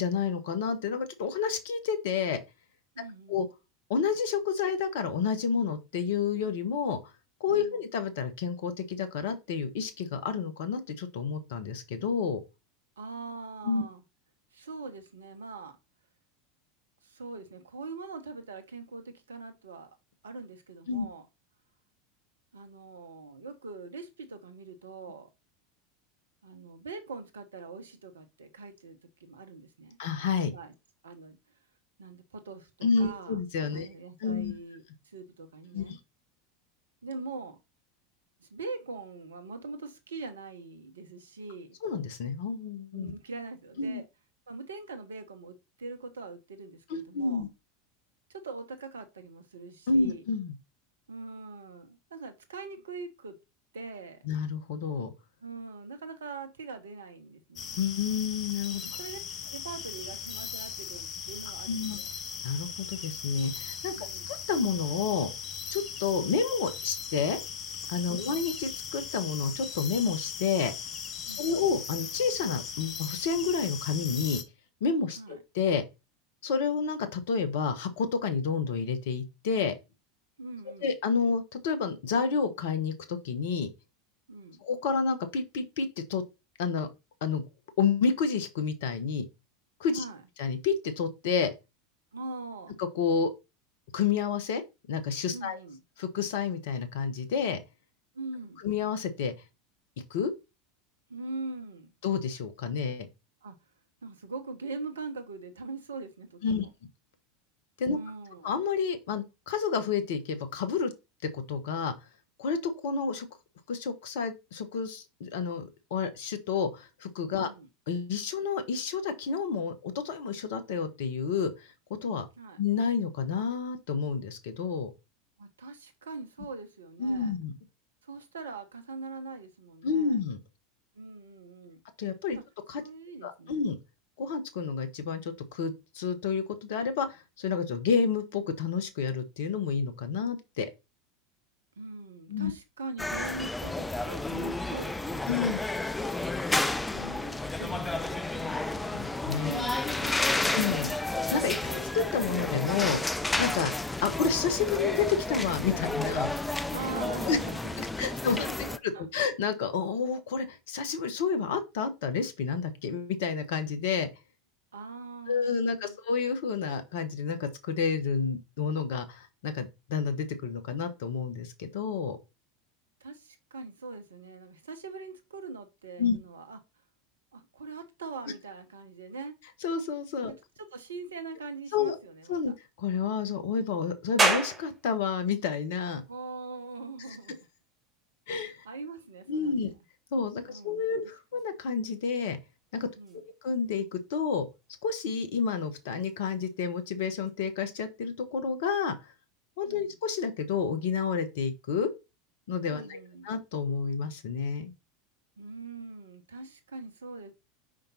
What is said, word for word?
じゃないのかなって、なんかちょっとお話聞いてて、なんかうん。こう、同じ食材だから同じものっていうよりも、こういう風に食べたら健康的だからっていう意識があるのかなってちょっと思ったんですけど。うん。ああ、そうですね。まあ、そうですね。こういうものを食べたら健康的かなとはあるんですけどうん。も、あの、よくレシピとか見ると、あの、ベーコン使ったら美味しいとかって書いてる時もあるんですね。あ、はい。はい。あの、なんで、ポトフとうん、そうでか、すよね。あの、野うん。菜スープとかにね。うん。でも、ベーコンはもともと好きじゃないですし、そうなんですね。ああ、うん。うん、嫌いなんですよ。うん。で、まあ、無添加のベーコンも売ってることは売ってるんですけれどうんうん。も、ちょっとお高かったりもするうんうし、ん。うーん、なんか使いにくいくって、なるほど。うん、なかなか手が出ないんですね。うーん、なるほど。それでレパートリーが狭くなっていくっていうのはあるんで。ああ、なるほどですね。なんかうん。作ったものをちょっとメモして、あの、うん。毎日作ったものをちょっとメモして、それをあの、小さな、うん、ま、付箋ぐらいの紙にメモしてっはい。て、それをなんか例えば箱とかにどんどん入れていって、うんうそれでん。あの、例えば材料を買いに行く時に、うん。そこからなんかピッピッピッてとあのあの、おみくじ引くみたいに、くじはい。みたいにピッて取ってああ。なんかこう、組み合わせ、なんか主菜、うんうん。副菜みたいな感じで、うん。組み合わせていく、うーん。どうでしょうかね。あ、なんかすごくゲーム感覚で楽しそうですね、とうん。ても。で、うなんか多分ん。あんまり、あの、数が増えていけば被るってことが、これとこのしょく副食菜食すあの、わ主と副が、うん。一緒の一緒だ、昨日も一昨日も一緒だったよっていうことははい。ないのかなと思うんですけど。ま、確かにそうですようね。ん。そうしたら重ならないですもんうね。ん。うんうんうん。あとやっぱりちあ、ょっと家事それいいですね。がうん、ご飯作るのが一番ちょっと苦痛ということであれば、それなんかちょっとゲームっぽく楽しくやるっていうのもいいのかなって。うん、うん。確かにそうですね。うん。うん。なんかいっかい作ったものでも、なんか、あ、これ久しぶりに出てきたわみたいな。溜まってくると、なんか、おお、これ久しぶり、そういえばあったあった、レシピなんだっけみたいな感じで、うん、なんかああ。そういう風な感じでなんか作れるものが、なんかだんだん出てくるのかなと思うんですけど。確かにそうですね。なんか久しぶりに作るのってうん。いうのは、あ、あ、これあったわみたいな感じでね。そうそうそう。なんかちょっと新鮮な感じしそう、ますよね、そう、また。これはそう、おえばそういえば美味しかったわみたいな。ああ。ありますね、それはうん、ね。そう、だからそういうん。う風な感じで、なんか取りうん。組んでいくと、少し今の負担に感じてモチベーション低下しちゃってるところが、ほんとにうん。少しだけど補われていくのでうんうはないかん。なと思いますね。うーん、確かにそうです。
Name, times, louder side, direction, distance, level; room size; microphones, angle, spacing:
voice 1, 0.0-2.4 3.3-3.5 3.9-7.0 7.4-12.4 13.6-13.8 20.9-21.1 30.0-30.5 32.8-33.9 34.2-34.5 35.7-36.0 41.8-43.1 43.8-44.0 46.9-47.5 49.9-50.5 54.3-55.1 57.7-58.8 61.7-62.0 62.4-65.3 65.7-67.4 67.9-70.7 71.4-74.4 74.8-75.8 76.4-79.8 80.8-83.7 84.6-86.2 86.6-86.9 87.2-87.4 87.8-89.2 89.8-90.0 90.4-91.5 92.8-93.3 93.9-94.6 94.9-95.6 96.0-97.6 98.6-99.3 100.1-100.3 102.0-103.1 106.4-106.6 107.8-108.0 108.4-110.9 111.3-111.9 112.4-113.3 113.7-117.5 117.9-121.7 122.0-122.2 122.6-124.9 127.0-127.5 129.8-130.4 132.0-132.4 132.7-132.8 133.2-133.8 134.2-140.7 142.3-142.5 145.3-145.6 148.9-149.0 149.2-149.5 150.5-150.9 151.3-153.0 153.4-153.7 154.0-156.5 157.2-157.4 157.8-164.1 165.3-172.2 176.0-176.2 179.6-180.3 181.7-181.9 182.3-182.5 182.8-186.0 188.3-188.6 189.3-189.7 190.1-192.4 192.7-192.9 193.4-194.5 194.8-199.0 199.6-201.9 202.5-203.0 203.2-204.7, left 5 dB, 60° left, 1.2 m, -30 dB
voice 2, 2.9-3.4 7.5-7.8 13.0-14.0 14.5-15.7 17.0-19.9 20.2-21.3 22.5-25.3 26.4-30.0 30.5-30.7 31.0-31.4 32.0-33.4 33.7-36.0 37.0-37.6 38.4-41.8 42.9-44.0 44.5-47.4 48.3-50.2 51.1-53.4 53.7-54.2 55.4-57.8 59.0-59.2 59.4-62.1 63.9-64.3 68.1-68.4 71.3-71.7 75.2-75.4 80.4-80.9 84.3-84.6 89.9-90.2 92.1-92.8 95.3-95.8 98.1-98.6 101.1-101.9 103.4-103.6 104.0-106.7 107.9-108.5 117.4-117.7 122.4-122.6 125.4-127.3 128.0-130.2 130.9-131.8 132.3-132.4 132.8-133.6 141.8-145.6 146.9-148.8 149.4-150.6 151.5-151.9 156.7-157.8 158.1-159.1 164.7-166.0 173.0-176.6 177.3-179.3 180.2-182.4 186.1-187.5 188.6-189.8 190.4-190.8 193.0-193.2 199.6-200.0 202.7-203.3 205.4-207.3, right 3 dB, 75° right, 1.0 m, -42 dB
sound 1, 57.6-74.4, left 7 dB, 40° left, 1.0 m, -39 dB
sound 2, 143.0-158.8, left 2 dB, 10° left, 0.5 m, -31 dB
sound 3, 184.2-197.3, right 2 dB, 20° right, 3.8 m, -37 dB
5.2 x 5.1 x 4.2 m
figure-of-eight pair, 80°, 0 cm